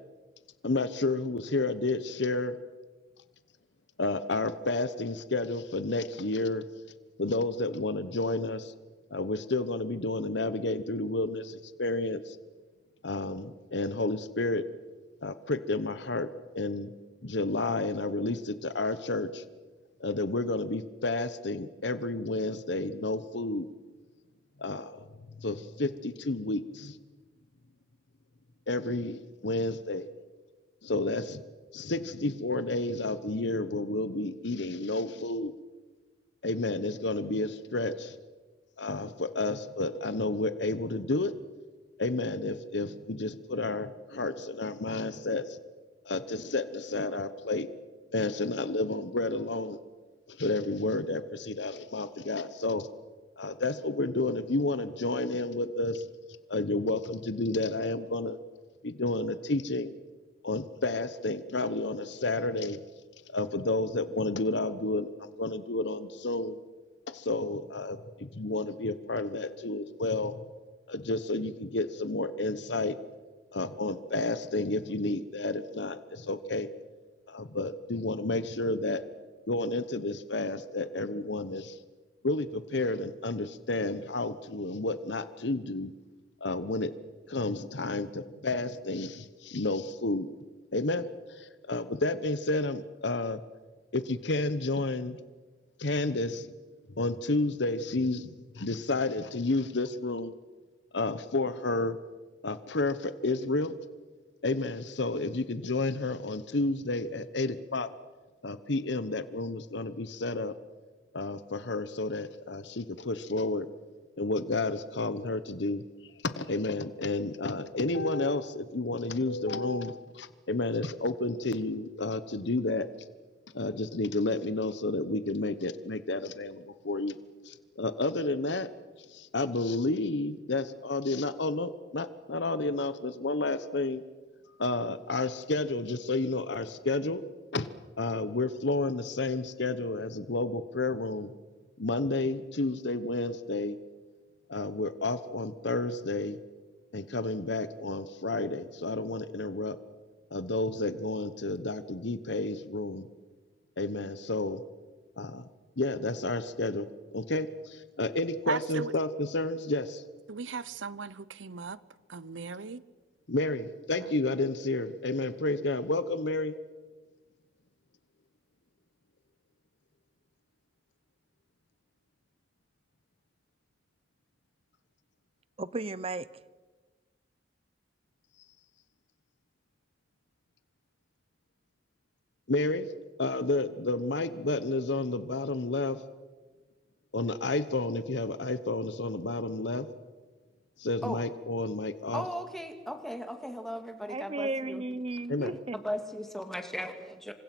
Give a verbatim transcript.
I'm not sure who was here. I did share uh, our fasting schedule for next year. For those that want to join us, uh, we're still going to be doing the Navigating Through the Wilderness experience. Um, and Holy Spirit uh, pricked in my heart in July, and I released it to our church uh, that we're going to be fasting every Wednesday, no food, uh, for fifty-two weeks. Every Wednesday. So that's sixty-four days out the year where we'll be eating no food. Amen. It's going to be a stretch uh, for us, but I know we're able to do it. Amen. If if we just put our hearts and our mindsets uh, to set aside our plate, man shall not live on bread alone, but every word that proceeds out of the mouth of God. So uh, that's what we're doing. If you want to join in with us, uh, you're welcome to do that. I am going to be doing a teaching on fasting, probably on a Saturday. Uh, for those that want to do it, I'll do it. I'm going to do it on Zoom. So uh, if you want to be a part of that too as well, uh, just so you can get some more insight uh, on fasting if you need that. If not, it's okay. Uh, but do want to make sure that going into this fast that everyone is really prepared and understand how to and what not to do uh, when it comes time to fasting, no food. Amen. Uh, with that being said, um, uh, if you can join Candace on Tuesday, she's decided to use this room uh, for her uh, prayer for Israel. Amen. So if you could join her on Tuesday at eight o'clock uh, p m, that room is going to be set up uh, for her so that uh, she can push forward in what God is calling her to do. Amen. And uh, anyone else, if you want to use the room, amen, it's open to you uh, to do that. Uh, just need to let me know so that we can make it make that available for you. Uh, other than that, I believe that's all the oh no, not not all the announcements. One last thing, uh, our schedule. Just so you know, our schedule. Uh, we're flowing the same schedule as a global prayer room. Monday, Tuesday, Wednesday. Uh, we're off on Thursday and coming back on Friday. So I don't want to interrupt uh, those that go into Doctor Gipe's room. Amen. So, uh, yeah, that's our schedule. Okay. Uh, any questions, Pastor, thoughts, concerns? Yes. We have someone who came up, uh, Mary. Mary, thank you. I didn't see her. Amen. Praise God. Welcome, Mary. Open your mic. Mary, uh, the, the mic button is on the bottom left on the iPhone. If you have an iPhone, it's on the bottom left. It says oh. mic on, mic off. Oh, okay. Okay. Okay. Hello, everybody. Hi, God bless Mary. you. Amen. God bless you so much. Yeah.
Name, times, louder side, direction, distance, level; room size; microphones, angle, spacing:
voice 1, 0.6-2.6 4.0-6.6 7.2-8.7 9.1-12.4 13.0-14.6 15.2-16.3 16.5-16.9 17.2-19.4 20.0-23.7 24.6-25.0 25.3-27.0 28.7-30.1 30.8-31.4 31.7-35.5 36.4-38.2 38.8-41.3 42.0-45.6 46.0-47.7 48.1-49.8 50.3-52.9 53.4-56.1 56.5-58.4 58.8-60.0 60.4-62.8 63.3-66.6 67.1-70.4 70.9-73.0 73.5-76.7 77.3-79.0 79.5-81.8 82.2-85.9 86.4-86.9 87.3-90.4 90.7-93.4 93.9-95.2 95.8-96.5 97.0-100.3 100.9-102.0 102.4-103.8 104.4-107.9 108.4-110.5 111.1-113.7 114.2-115.8 116.2-122.9 123.5-127.1 127.4-128.7 129.1-134.0 134.6-137.2 137.5-137.7 138.0-141.3 141.8-143.8 144.5-146.4 146.9-149.8 150.3-153.1 153.8-154.6 155.2-155.5 155.8-160.0 163.3-166.5 182.5-182.9 183.2-186.0 187.1-189.9 190.8-192.3 195.3-195.5, left 2 dB, 65° left, 1.1 m, -31 dB
voice 2, 158.5-158.9 160.3-161.8 162.1-162.8 164.0-164.1, right 5 dB, 85° right, 0.8 m, -37 dB
voice 3, 175.6-176.3 194.1-195.8, right 2 dB, 30° right, 0.7 m, -34 dB
voice 4, 192.1-194.8 195.7-197.3, equal, ahead, 2.3 m, -37 dB
28.5 x 25.0 x 6.1 m
head